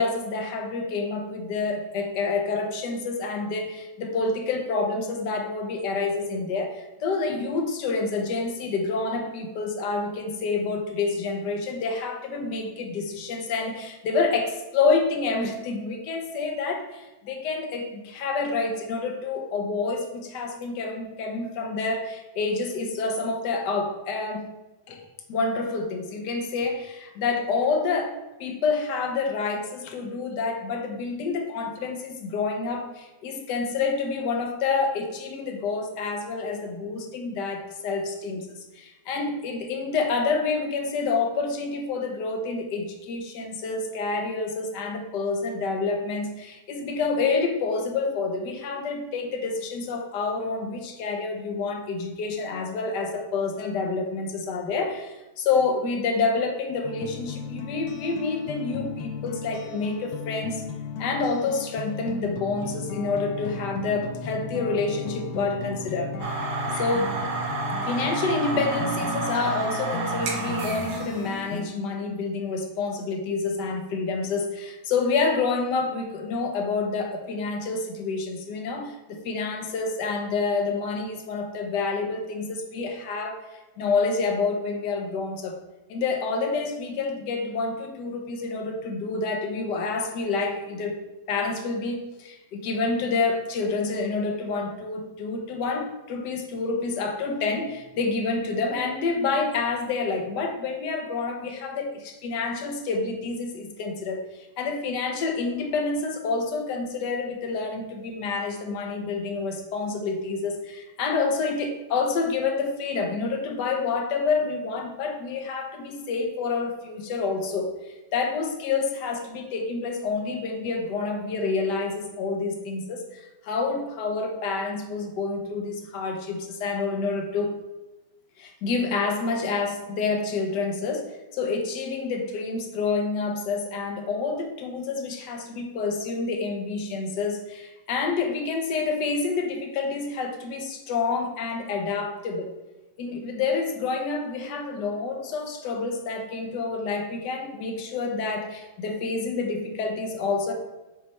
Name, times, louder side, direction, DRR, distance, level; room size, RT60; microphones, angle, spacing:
voice 1, 0.0-24.4 24.9-60.6 61.0-66.1 66.7-67.2 67.8-83.5 83.8-85.6 85.9-91.0 91.3-127.6 128.4-142.5 143.0-150.5, left 4 dB, 65° left, 3 dB, 1.4 m, -28 dB
sound 1, 56.8-71.7, left 4 dB, 85° left, 1.4 m, -35 dB
sound 2, 66.2-71.4, right 3 dB, 65° right, 1.4 m, -30 dB
7.5 x 3.2 x 4.3 m, 1.0 s
omnidirectional pair, 2.1 m